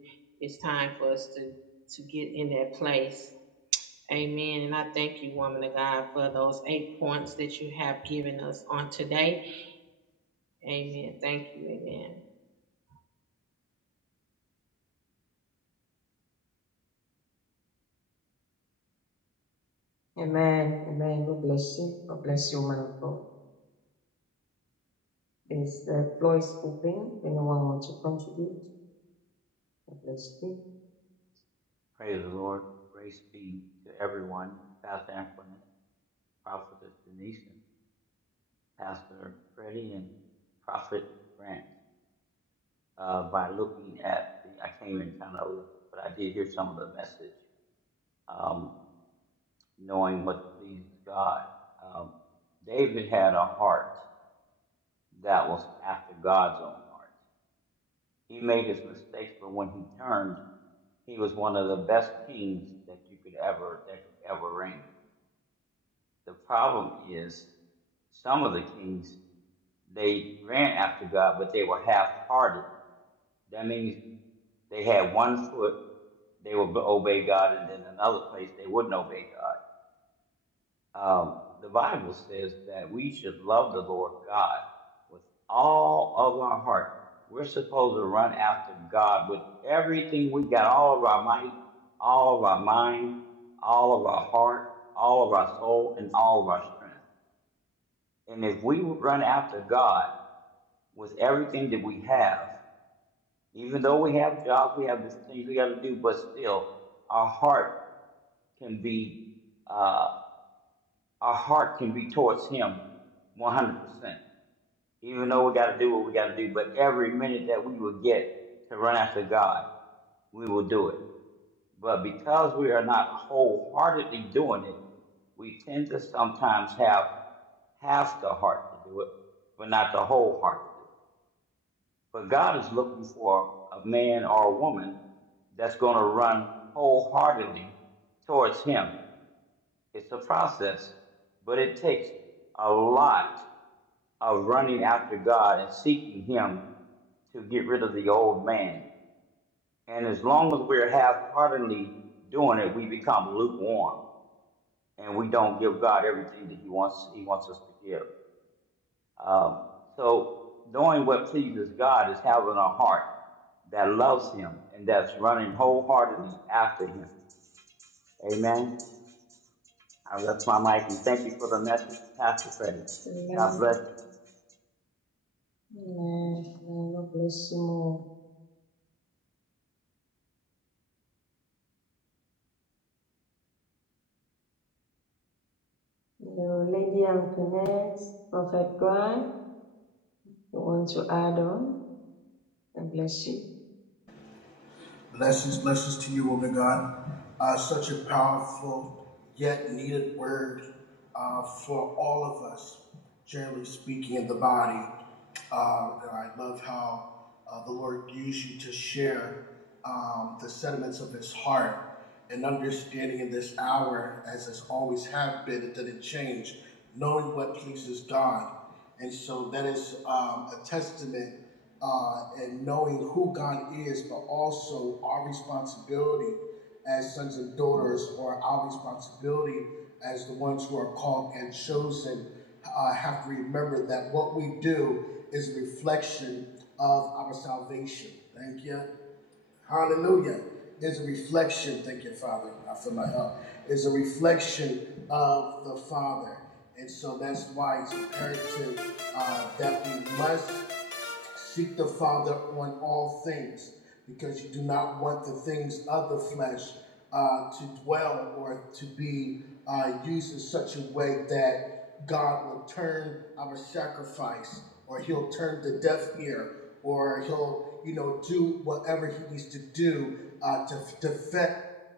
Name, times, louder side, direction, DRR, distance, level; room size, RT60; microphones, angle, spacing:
voice 1, 0.4-1.5 1.9-3.3 3.7-9.7 10.6-12.1, right 5 dB, 85° right, 10 dB, 0.6 m, -31 dB
voice 2, 20.2-23.2 25.5-27.8 28.0-28.5 30.0-30.5 173.0-173.6 175.7-178.0 186.2-187.9 188.3-189.3 190.2-191.8 192.7-193.4, left 1 dB, 75° left, -2 dB, 1.5 m, -29 dB
voice 3, 32.0-32.6 32.9-33.6 34.0-35.5 36.5-36.6 37.1-37.4 38.8-39.3 39.6-40.1 40.7-41.0 41.4-41.6 43.0-44.3 44.6-45.6 45.9-47.3 48.3-48.7 49.8-51.5 51.8-52.1 52.7-53.9 55.2-56.8 58.3-60.4 61.1-62.6 62.9-63.0 63.3-64.8 66.5-67.4 68.2-69.0 69.9-72.6 73.5-74.0 74.7-75.7 76.4-79.6 80.9-81.3 81.6-84.6 85.5-86.9 87.3-91.5 92.0-93.1 93.6-94.7 95.0-97.0 98.3-100.1 101.0-102.5 103.5-106.6 107.1-107.7 108.6-109.1 109.7-110.2 111.2-112.8 113.4-113.8 114.0-114.2 115.0-118.2 118.7-119.6 120.3-120.9 121.8-124.7 125.4-127.1 127.8-128.6 128.9-129.1 129.6-130.6 132.1-133.5 133.7-134.9 135.6-136.5 136.8-137.7 138.3-138.9 139.9-140.9 141.5-142.0 142.6-143.4 144.2-146.6 147.3-148.8 149.9-151.9 152.3-154.0 155.0-157.6 157.8-158.1 159.2-159.6 160.0-160.3 160.7-163.1 163.7-167.1 168.2-168.7 170.1-173.0 173.3-173.8, right 2 dB, 15° right, 8 dB, 0.4 m, -26 dB
voice 4, 194.1-198.9 199.4-200.7 201.1-202.7 203.3-204.9 205.3-207.0 207.5-209.3 209.8-211.7 212.3-218.4 219.0-221.3 221.8-226.3 226.8-229.6 230.0-232.2 232.6-235.0 235.3-236.4 236.8-238.9 239.6-240.4 240.8-244.8 245.1-246.4 246.7-248.7 249.1-250.6 251.3-253.7 254.2-256.7 257.1-259.3 259.7-261.6 262.1-264.6 264.9-266.5 266.8-267.6 267.8-270.1 270.4-271.5, left 1 dB, 30° left, -3 dB, 1.0 m, -30 dB
sound 1, 247.9-252.3, left 2 dB, 55° left, 1.0 m, -38 dB
17.5 x 6.1 x 2.5 m, 1.2 s
head